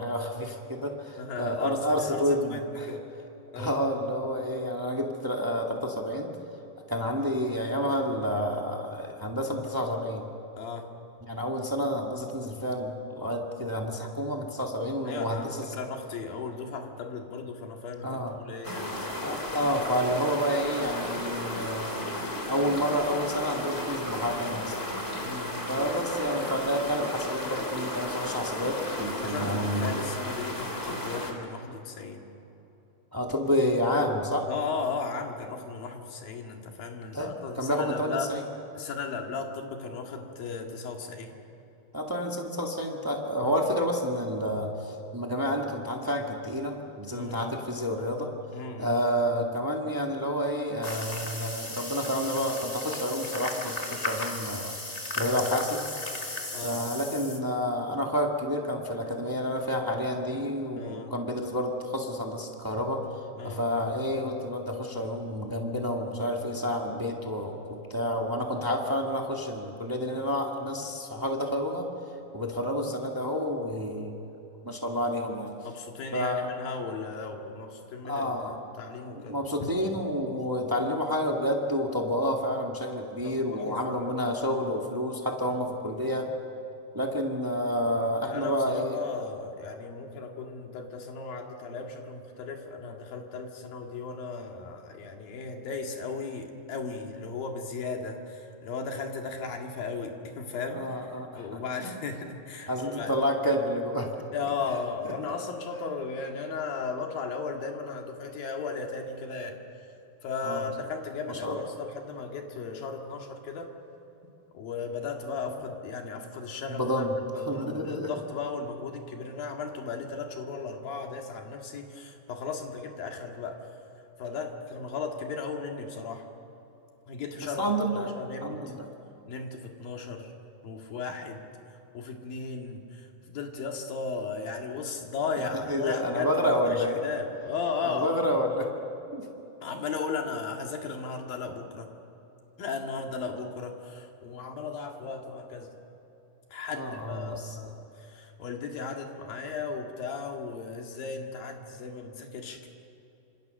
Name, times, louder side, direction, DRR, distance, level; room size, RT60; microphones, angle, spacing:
voice 1, 0.0-2.9 3.5-6.3 6.9-10.2 11.3-15.7 18.0-18.4 19.2-24.8 25.7-29.9 33.1-34.5 37.1-38.5 41.9-48.3 48.8-55.9 56.6-63.0 63.4-71.9 72.3-74.2 74.6-75.5 76.1-76.5 78.0-78.6 79.3-86.3 86.9-89.2 100.7-101.6 102.7-104.1 110.4-110.7 111.3-111.6 116.7-117.2 117.5-118.1 127.4-128.1 128.4-128.9 135.7-137.0 137.9-138.7 139.1-139.2 146.7-147.6, equal, 20° right, 1 dB, 0.6 m, -29 dB
voice 2, 1.2-3.1 3.5-3.8 10.6-10.9 15.1-19.2 25.2-25.7 29.1-32.2 34.5-38.3 38.8-41.4 43.4-43.6 47.1-47.5 48.5-49.0 55.3-55.6 56.5-56.9 60.8-61.1 63.4-63.6 75.6-78.4 78.8-79.8 83.2-84.2 85.5-85.6 88.3-103.1 104.3-109.6 110.2-113.7 114.5-116.9 117.3-123.7 124.2-126.3 127.1-128.7 129.2-130.3 130.6-131.5 131.9-138.4 139.6-141.9 142.6-145.7 146.5-152.7, left 5 dB, 75° left, 2 dB, 3.8 m, -36 dB
sound 1, 18.6-31.3, left 1 dB, 15° left, 3.0 m, -34 dB
sound 2, 50.8-57.4, left 2 dB, 40° left, 0.5 m, -36 dB
27.5 x 26.5 x 6.7 m, 3.0 s
omnidirectional pair, 4.2 m